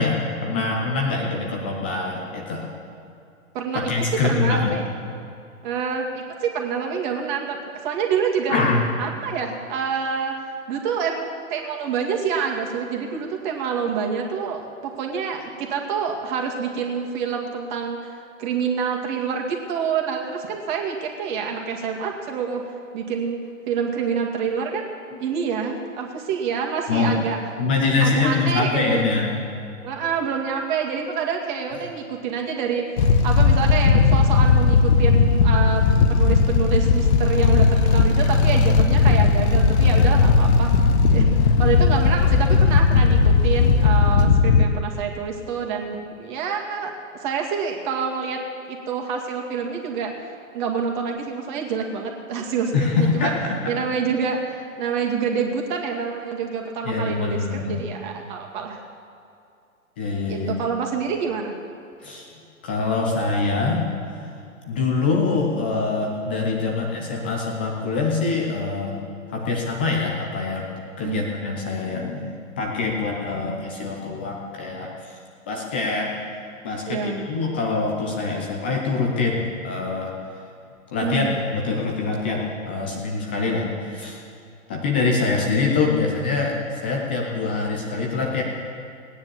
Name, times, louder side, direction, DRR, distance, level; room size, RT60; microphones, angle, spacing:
voice 1, 0.0-2.7 3.7-4.8 8.5-8.8 26.9-27.2 27.6-29.3 52.7-53.7 56.8-57.8 60.0-60.6 62.0-62.3 62.6-63.9 64.7-69.0 69.3-75.2 75.5-76.1 76.6-80.1 80.9-84.2 84.7-86.6 86.8-88.4, left 4 dB, 10° left, 0 dB, 0.4 m, -24 dB
voice 2, 3.5-3.9 4.2-4.8 5.6-7.6 7.8-8.6 9.0-22.6 22.9-24.9 25.2-27.4 28.0-29.1 29.8-40.8 41.1-48.4 48.7-50.1 50.5-53.3 53.7-58.8 60.3-61.6 71.0-71.3 76.9-77.3 81.0-81.4 82.9-83.0, right 6 dB, 35° right, 1 dB, 2.0 m, -27 dB
sound 1, 33.0-44.6, left 4 dB, 50° left, 1.2 m, -17 dB
18.0 x 9.7 x 7.1 m, 2.6 s
figure-of-eight pair, 125°, 42 cm